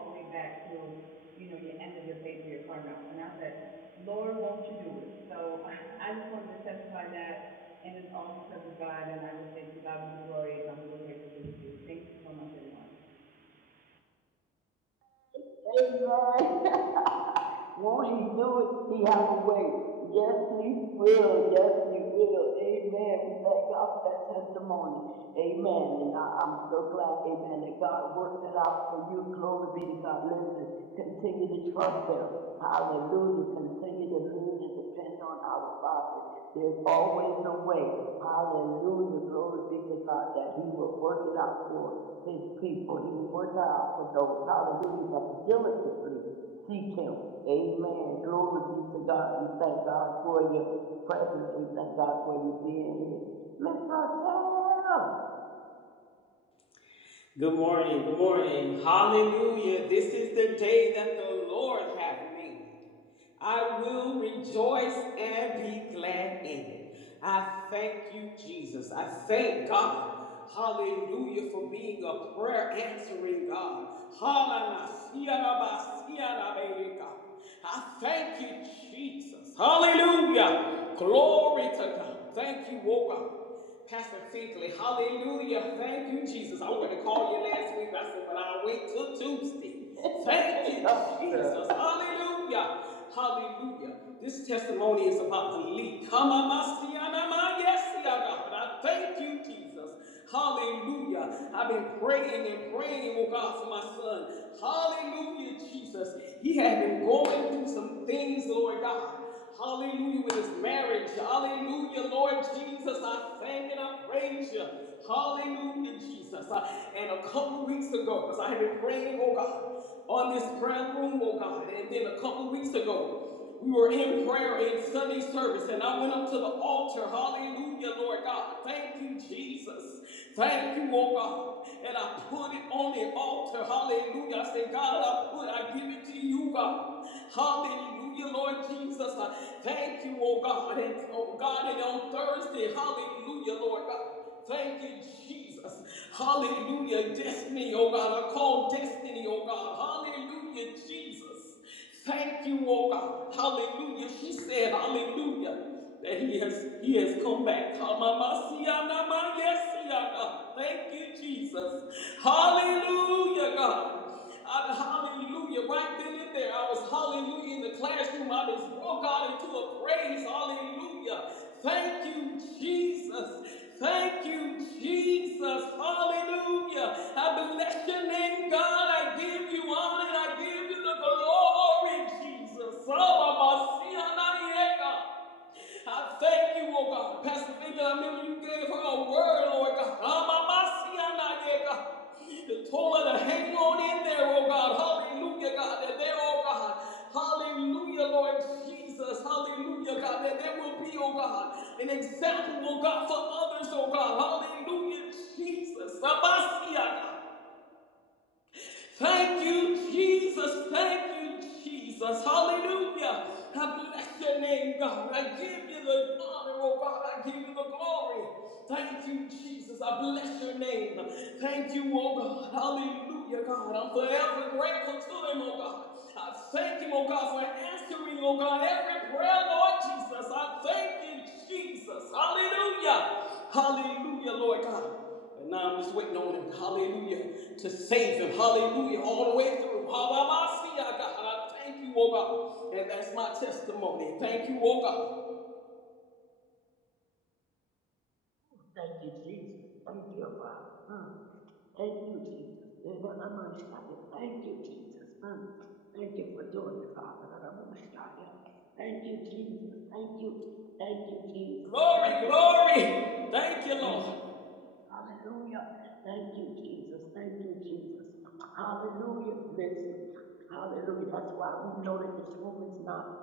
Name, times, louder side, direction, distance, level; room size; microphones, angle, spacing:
voice 1, 0.0-14.0, right 3 dB, 45° right, 0.9 m, -41 dB
voice 2, 15.3-17.4 17.8-19.7 20.0-25.0 25.3-30.7 30.9-32.3 32.6-36.2 36.5-37.9 38.2-41.9 42.2-46.2 46.7-47.2 47.4-50.6 51.1-53.2 53.6-55.1 86.7-86.9 87.1-87.2 87.5-87.6 90.0-90.2 90.6-91.8 248.8-249.4 249.9-250.6 250.9-251.1 251.7-252.5 252.8-254.6 255.2-255.4 255.9-258.3 258.8-260.3 260.8-262.0 263.8-264.0 264.9-265.7 266.0-267.9 268.5-270.0 270.5-273.0, right 5 dB, 85° right, 0.7 m, -31 dB
voice 3, 56.9-62.6 63.4-70.2 70.5-77.2 77.5-83.4 83.9-89.8 90.3-90.8 91.2-119.7 120.1-144.2 144.5-151.4 151.6-155.7 156.0-185.2 185.5-207.3 208.5-218.4 218.7-235.0 235.4-242.4 242.7-245.2 261.7-264.2, left 3 dB, 30° left, 0.7 m, -30 dB
8.9 x 4.8 x 4.3 m
cardioid pair, 90°, 20 cm